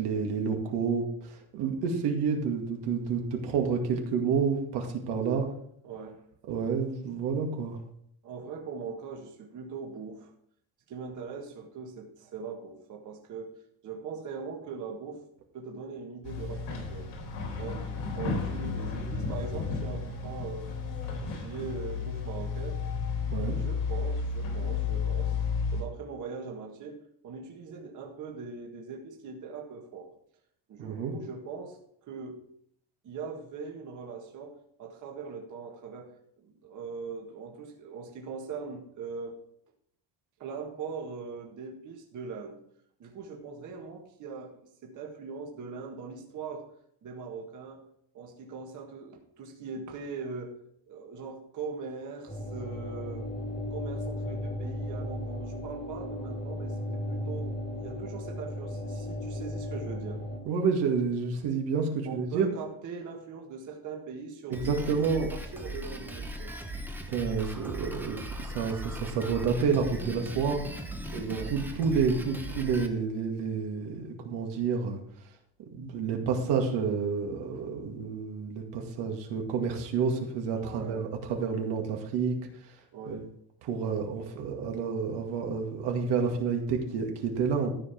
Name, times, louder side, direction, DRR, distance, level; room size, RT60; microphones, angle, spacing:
voice 1, 0.0-5.5 6.5-7.8 23.3-23.6 30.8-31.1 60.5-62.5 64.5-65.3 67.0-70.6 71.1-75.0 75.7-82.4 83.1-83.2 83.6-87.7, right 5 dB, 70° right, 2 dB, 2.2 m, -29 dB
voice 2, 5.8-6.2 8.2-10.3 10.9-13.5 13.8-15.2 15.5-17.1 17.6-17.9 18.1-20.7 21.2-22.8 23.5-25.4 25.7-30.1 30.7-32.4 33.0-39.4 40.4-42.6 43.0-46.7 47.0-47.9 48.1-50.6 50.9-53.3 53.7-57.5 57.8-60.2 62.0-64.9 65.2-66.5 71.3-71.6 80.6-81.1 82.9-83.3, right 5 dB, 45° right, 1 dB, 1.7 m, -41 dB
sound 1, 16.2-25.8, left 5 dB, 85° left, 3.9 m, -32 dB
sound 2, 52.3-60.4, left 1 dB, 25° left, 2.0 m, -35 dB
Drum kit, 64.5-72.9, right 1 dB, 5° right, 1.0 m, -39 dB
13.5 x 5.1 x 5.9 m, 0.69 s
cardioid pair, 150°, 43 cm